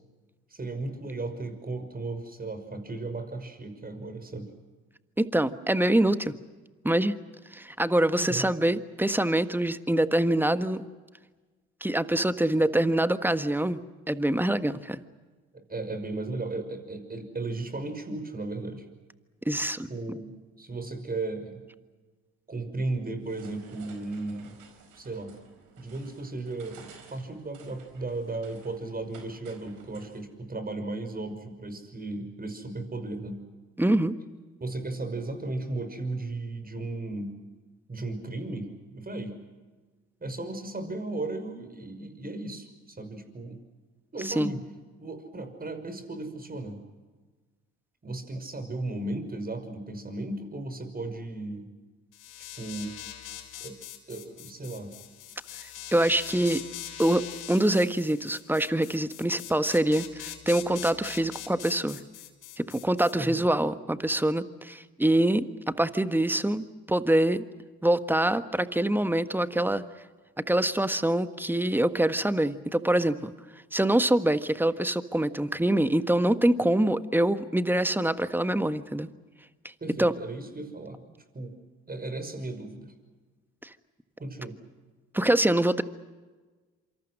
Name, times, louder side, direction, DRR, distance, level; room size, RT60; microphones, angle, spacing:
voice 1, 0.5-4.5 8.1-8.5 15.5-18.9 19.9-21.6 22.5-24.6 24.9-25.3 25.8-33.4 34.6-37.4 37.9-39.4 40.2-43.6 44.1-44.6 45.0-46.8 48.0-51.7 52.6-52.9 53.6-53.8 54.1-55.0 63.1-63.4 79.8-81.0 81.3-81.6 81.9-82.9 84.2-84.6, right 2 dB, 25° right, 8 dB, 5.9 m, -35 dB
voice 2, 5.2-6.3 6.8-7.1 7.5-10.8 11.8-13.8 14.1-15.0 19.4-19.9 33.8-34.1 44.2-44.5 55.9-56.6 57.0-62.0 62.6-67.4 67.8-69.8 70.4-73.3 73.7-79.1 80.0-80.1 85.1-85.8, right 1 dB, 5° right, 11 dB, 1.5 m, -25 dB
sound 1, 23.2-30.2, right 5 dB, 70° right, 4.7 m, -53 dB
sound 2, 52.1-63.1, left 12 dB, 70° left, 2.4 m, -42 dB
27.0 x 26.0 x 6.4 m, 1.3 s
hypercardioid pair, 55°, 33 cm